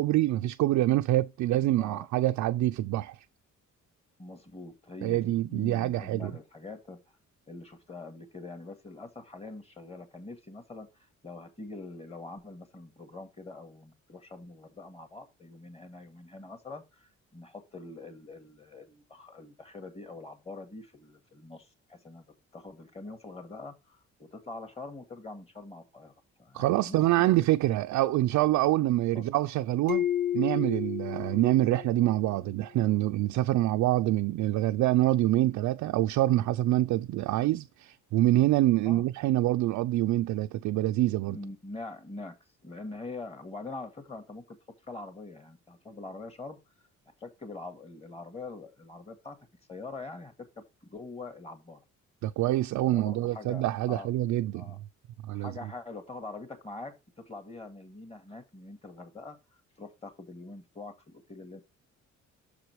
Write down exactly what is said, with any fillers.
كوبري، مفيش كوبري بيعمله، فهي بت- لازم مع حاجه تعدي في البحر. مظبوط، هي فهي دي دي دي دي حاجه من حلوه. الحاجات اللي شفتها قبل كده يعني، بس للاسف حاليا مش شغاله. كان نفسي مثلا لو هتيجي ال- لو عمل مثلا بروجرام كده، او انك تروح شرم والغردقه مع بعض يومين هنا يومين هنا مثلا، نحط ال- ال- ال- البخ- الباخره دي او العباره دي في ال- في النص، بحيث ان انت تاخد الكام يوم في الغردقه وتطلع على شرم وترجع من شرم على القاهره. خلاص، طب فالناس انا عندي اللي فكره، او ان شاء الله اول لما يرجعوا تظبط. يشغلوها نعمل ال... نعمل الرحله دي مع بعض، ان احنا ن- نسافر مع بعض من الغردقه، نقعد يومين ثلاثه، او شرم حسب ما انت عايز، ومن هنا ن- اه، نروح هنا برضو نقضي يومين ثلاثه، تبقى لذيذه برضو. نع- نعكس، لان هي وبعدين على فكره انت ممكن تحط فيها العربيه، يعني انت هتروح بالعربيه شرم، هتركب العب... العربيه العربيه بتاعتك السياره، يعني هتركب جوه العباره. ده كويس، اول فده موضوع برضو ده تصدق حاجه حاجه اه حلوه جدا. اه آه، حاجه لذيذ. حلوه. بتاخد عربيتك معاك، بتطلع بيها من المينا هناك، من ميناء الغردقه، تروح تاخد اليومين بتوعك في الاوتيل اللي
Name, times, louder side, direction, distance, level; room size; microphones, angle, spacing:
voice 1, 0.0-3.2 5.0-6.3 26.5-30.1 30.3-41.4 52.2-54.7 55.3-55.5, right 15 dB, 75° right, 0.5 m, -26 dB
voice 2, 1.8-2.1 4.2-7.0 7.5-10.9 11.2-22.3 22.5-26.1 26.4-27.3 29.1-29.3 38.8-39.1 41.3-42.4 42.6-44.6 44.9-46.6 47.2-49.4 49.7-51.8 52.8-54.1 54.5-54.8 55.3-56.9 57.3-61.6, left 3 dB, 20° left, 2.1 m, -44 dB
sound 1, 29.9-32.4, left 11 dB, 80° left, 2.0 m, -32 dB
6.7 x 4.8 x 4.7 m
cardioid pair, 90°, 30 cm